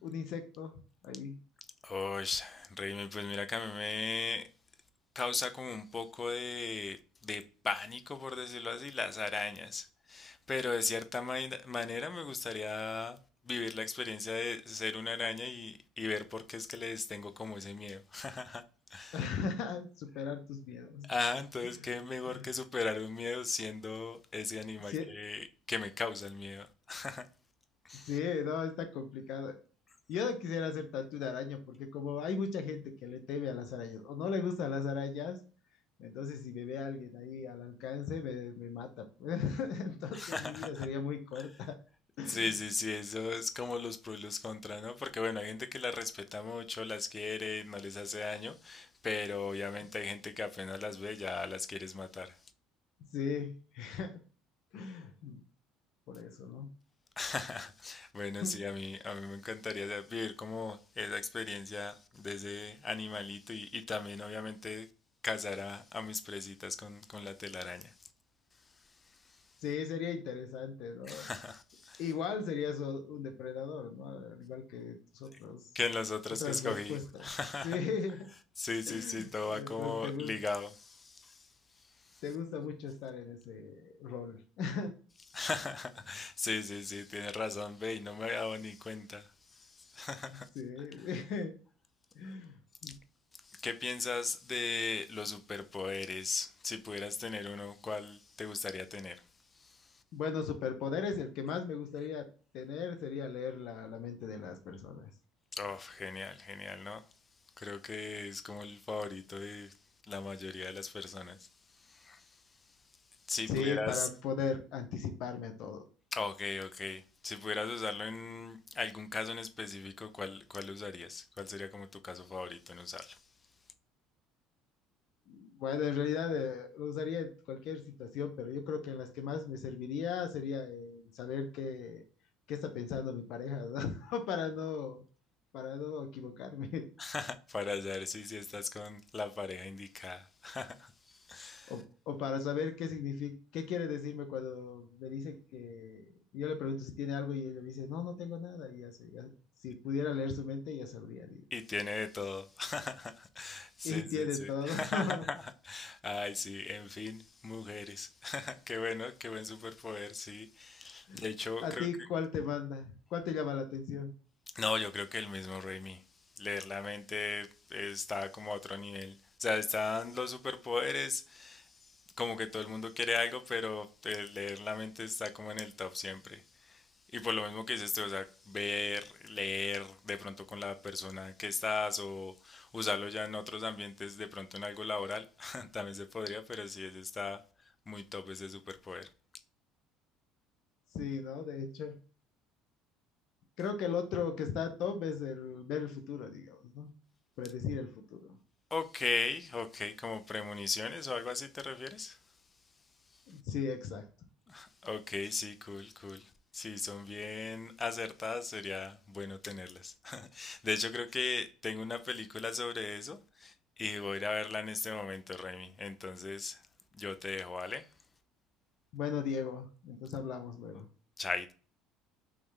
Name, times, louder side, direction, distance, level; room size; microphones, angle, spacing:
voice 1, 0.0-1.4 19.1-21.1 21.8-21.9 22.3-22.5 24.9-25.1 28.0-29.6 30.1-35.4 36.0-41.8 42.2-42.5 53.1-54.2 54.7-55.4 56.1-56.7 58.4-58.5 69.6-71.3 72.0-75.6 76.4-77.2 77.6-78.3 78.9-80.4 82.2-84.9 90.3-91.5 92.2-92.6 92.8-93.0 100.1-102.3 102.5-105.1 113.5-115.9 125.3-132.0 132.5-135.0 135.5-136.9 141.7-149.3 149.6-151.4 153.8-155.2 161.1-161.2 161.6-164.1 190.9-192.0 193.6-196.9 197.4-198.4 203.3-204.0 218.9-220.9, left 6 dB, 65° left, 0.7 m, -37 dB
voice 2, 1.8-4.5 5.2-13.2 13.5-18.6 18.9-19.2 21.1-27.3 27.8-28.1 40.1-40.9 41.4-41.5 42.2-52.4 57.2-64.9 65.2-67.9 71.1-72.0 75.7-77.8 78.6-81.4 82.1-82.2 85.3-89.3 89.6-90.5 92.8-93.0 93.4-99.2 99.6-99.8 105.5-107.0 107.6-109.7 110.1-111.5 111.9-112.2 113.3-114.1 116.1-123.2 137.0-141.7 151.5-161.9 164.5-166.0 166.4-176.8 177.1-187.4 187.9-189.1 198.7-202.2 204.5-216.6 217.0-217.9 221.2-221.5, left 4 dB, 25° left, 0.5 m, -38 dB
3.6 x 3.1 x 3.2 m
supercardioid pair, 100°, 0 cm